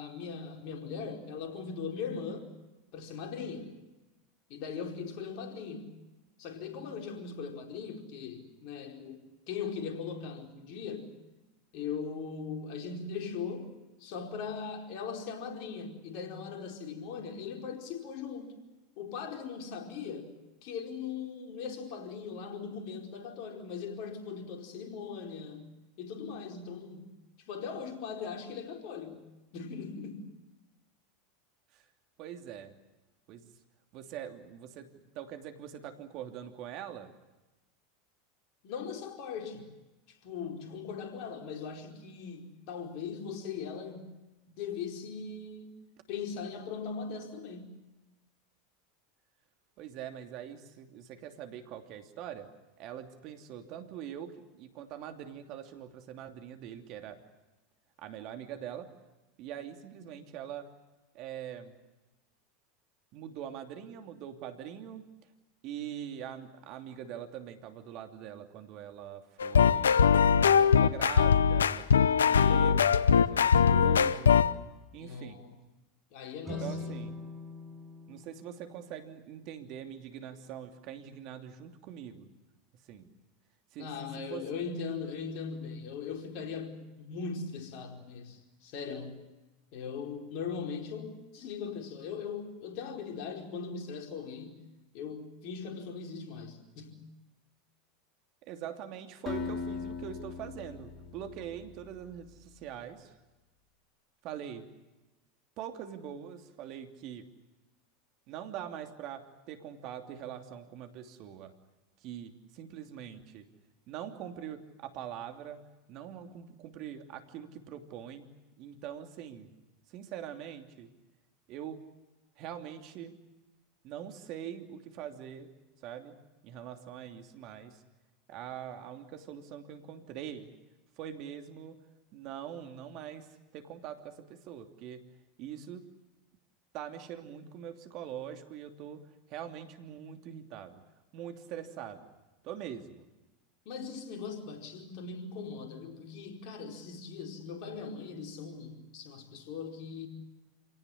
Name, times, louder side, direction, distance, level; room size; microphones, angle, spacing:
voice 1, 0.0-2.5 2.9-3.7 4.5-5.9 6.4-11.1 11.7-13.7 14.0-18.5 19.0-20.3 20.6-25.7 26.0-29.2 29.5-30.3 38.6-39.7 40.1-44.1 44.6-45.7 46.1-47.7 75.0-75.6 76.1-77.1 83.8-89.2 89.7-94.6 94.9-97.0 143.6-150.1, left 6 dB, 55° left, 4.6 m, -40 dB
voice 2, 32.2-32.8 33.3-33.5 33.9-34.9 35.1-37.1 49.8-52.5 52.8-57.2 58.0-58.9 59.4-60.7 61.1-61.7 63.1-65.1 65.6-74.4 74.9-75.4 76.5-77.2 78.1-82.3 82.9-83.1 83.7-83.9 84.3-84.4 98.4-103.1 104.2-104.7 105.6-107.2 108.3-111.5 112.0-113.5 113.9-119.5 119.9-120.9 121.5-121.8 122.4-123.2 123.8-125.5 125.8-126.2 126.4-127.8 128.3-130.5 131.0-131.8 132.1-135.1 135.4-135.9 136.7-140.8 141.1-142.1 142.4-143.0, right 9 dB, 50° right, 2.9 m, -43 dB
Tropicorp Advertisement, 69.4-74.5, left 7 dB, 85° left, 0.8 m, -22 dB
sound 1, 76.4-79.7, left 2 dB, 25° right, 4.2 m, -43 dB
Acoustic guitar, 99.3-102.3, left 5 dB, 30° left, 4.7 m, -40 dB
28.0 x 18.0 x 9.9 m
hypercardioid pair, 90°, 0 cm